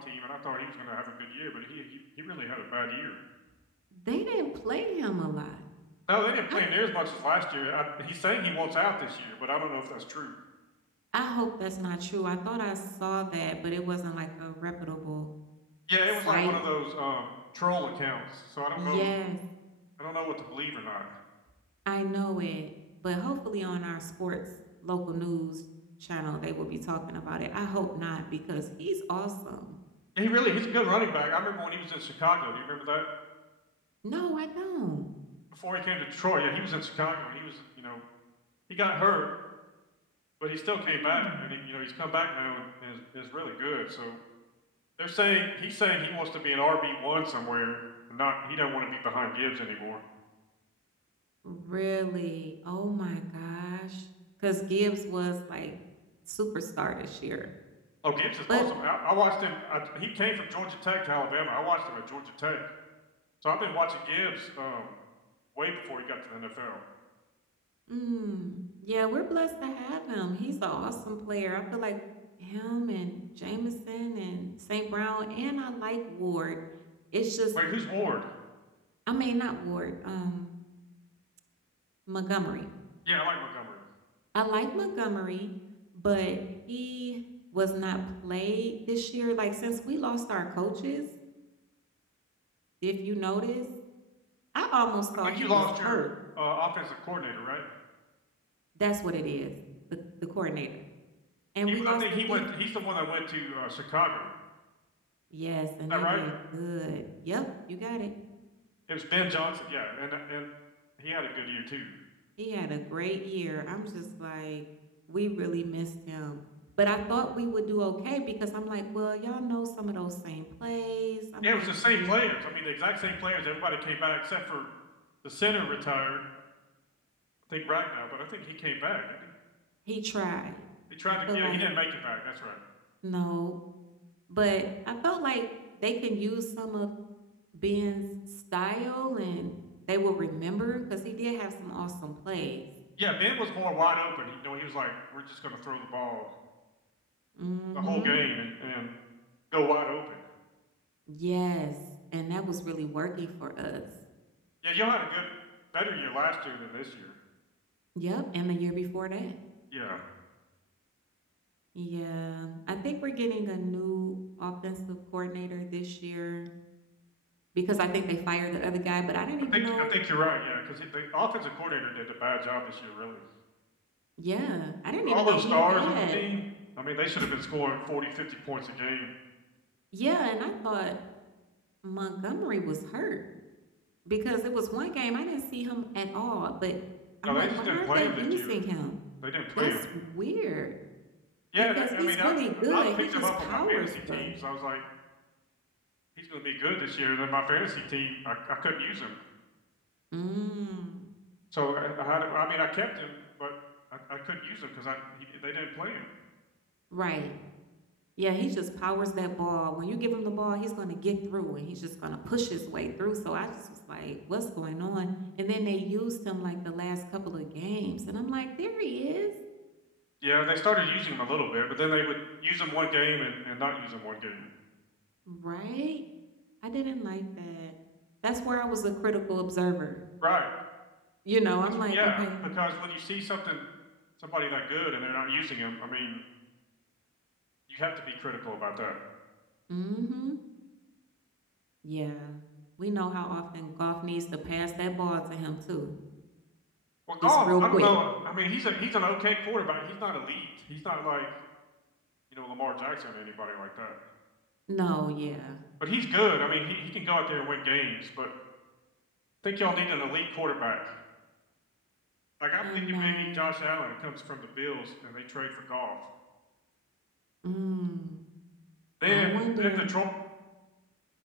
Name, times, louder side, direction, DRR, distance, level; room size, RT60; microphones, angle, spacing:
voice 1, 0.0-2.0 2.3-3.2 6.1-10.3 15.9-19.1 20.0-21.2 30.2-33.1 35.6-38.0 38.7-39.3 40.4-44.2 45.0-47.8 48.1-50.0 58.0-62.6 63.4-64.9 65.6-66.8 77.6-78.3 83.1-83.8 95.3-96.0 96.4-97.6 101.7-104.3 105.9-106.2 108.9-110.5 111.0-111.9 121.4-124.7 125.2-126.2 127.5-129.3 131.0-132.6 143.0-146.3 147.7-148.9 149.5-150.2 154.6-155.3 155.7-157.1 159.7-160.0 169.5-169.6 169.9-173.2 175.0-176.4 176.8-179.1 187.2-188.5 189.2-189.8 191.5-192.3 192.7-192.8 193.1-194.8 196.2-199.2 201.5-203.1 203.4-203.5 204.1-206.1 220.2-222.2 222.4-224.5 230.2-230.5 231.9-232.2 232.6-233.6 234.3-236.2 237.7-238.9 247.1-251.3 252.3-253.9 255.8-258.3 259.4-261.0 262.4-266.0 269.0-269.3 269.6-270.0, left 2 dB, 20° left, 2 dB, 0.8 m, -30 dB
voice 2, 3.9-5.6 6.5-6.6 11.1-15.3 16.3-16.6 18.8-19.4 21.9-22.7 23.0-24.4 24.8-25.6 26.1-29.8 34.0-35.0 40.9-41.4 51.4-54.1 54.4-55.7 56.3-57.5 58.5-58.7 67.9-72.0 72.4-76.6 77.1-77.5 79.1-80.5 82.1-82.7 84.3-85.5 85.9-86.4 86.7-87.2 87.5-88.0 88.2-91.0 92.8-93.6 94.5-96.1 98.8-99.5 100.3-100.7 101.5-102.4 105.3-108.1 112.4-114.6 115.1-116.4 116.8-122.1 129.9-130.6 131.3-131.6 133.0-133.5 134.3-135.4 135.8-136.9 137.5-138.0 138.5-139.5 139.9-142.6 147.4-148.2 151.1-151.7 152.1-153.8 158.0-159.3 161.7-166.5 167.5-169.9 174.2-176.2 177.2-177.3 179.9-181.0 181.8-183.2 184.1-186.8 187.2-189.0 189.6-190.7 191.6-194.3 200.1-201.1 206.9-207.3 208.2-213.5 213.9-215.1 215.4-219.3 225.3-226.0 226.6-227.7 228.2-230.0 231.3-232.4 239.7-240.4 241.8-242.4 242.8-245.9 247.2-247.9 254.7-255.6 262.6-263.4 267.4-268.3 269.1-269.9, right 3 dB, 80° right, 8 dB, 0.6 m, -32 dB
9.1 x 5.2 x 5.9 m, 1.1 s
head